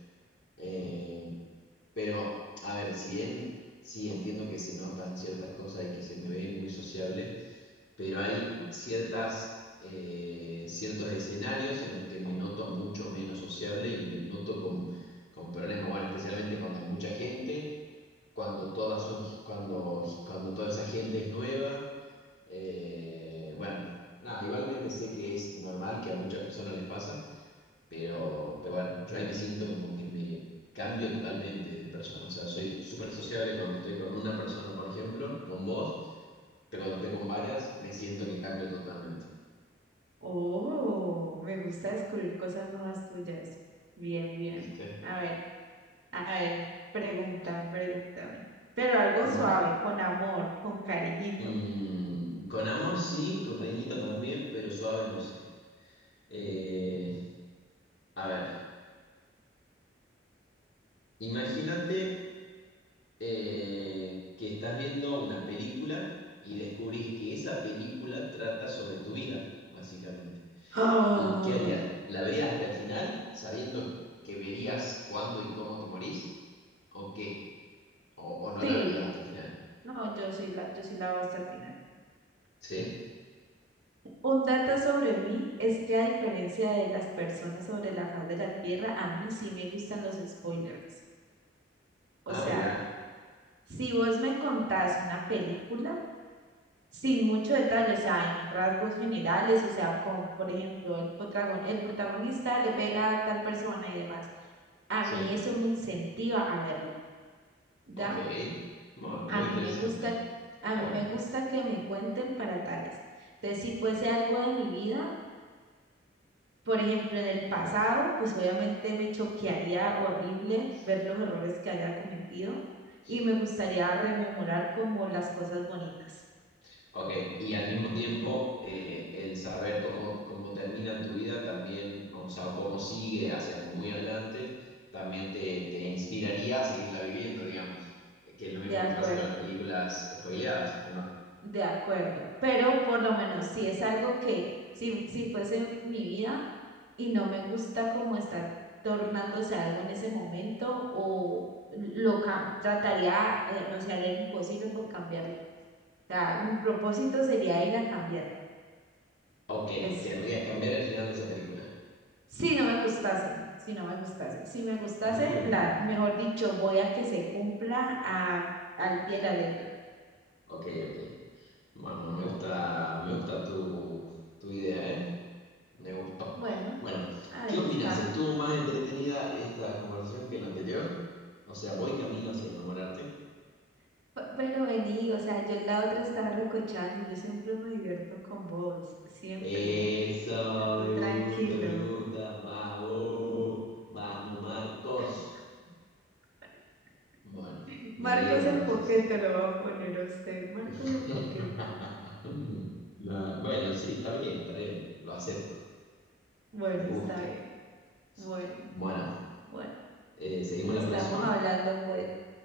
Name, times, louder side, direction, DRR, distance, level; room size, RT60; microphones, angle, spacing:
voice 1, 0.6-1.3 2.0-3.5 3.8-7.5 8.0-9.5 9.8-15.0 15.3-17.7 18.4-21.9 22.5-23.9 24.2-27.2 27.9-30.5 30.7-36.0 36.7-39.2 44.4-44.9 49.2-49.6 51.4-55.4 56.3-57.2 58.2-58.6 61.2-62.2 63.2-66.1 66.4-69.4 69.7-70.3 70.6-70.8 71.1-73.9 74.2-76.3 76.9-77.4 78.2-79.5 82.6-82.9 92.3-92.8 105.0-105.3 108.0-108.5 109.0-110.1 110.7-111.0 123.0-123.2 126.6-134.5 134.9-137.9 138.4-141.1 159.5-161.7 165.1-165.9 170.5-171.1 171.7-174.1 174.4-175.1 175.7-176.4 176.8-181.0 181.5-183.1 189.4-195.3 197.2-197.6 198.0-198.7 200.7-202.7 203.0-205.6 206.7-207.1 208.2-208.3 208.7-209.1 210.2-211.3, equal, 75° left, -6 dB, 1.7 m, -35 dB
voice 2, 40.2-43.5 44.0-44.7 45.0-45.4 46.1-46.6 46.9-48.4 48.8-51.5 70.7-71.8 78.6-79.0 79.8-81.7 84.2-90.8 92.3-92.7 93.7-96.0 97.0-104.2 104.9-106.9 107.9-108.2 109.3-110.1 110.6-112.9 113.4-115.1 116.7-122.6 123.1-126.1 138.6-139.3 141.4-144.4 144.8-146.4 147.0-148.5 148.8-151.4 151.7-155.3 156.1-158.2 159.8-159.9 162.3-168.4 168.8-169.7 176.4-176.7 177.3-178.0 184.2-188.0 188.3-188.8 189.2-189.8 190.8-191.8 195.0-195.1 197.7-201.8 206.5-207.4 208.2-208.7 209.5-209.7 210.6-212.1, right 2 dB, 70° right, -2 dB, 1.0 m, -31 dB
7.2 x 3.3 x 5.4 m, 1.5 s
head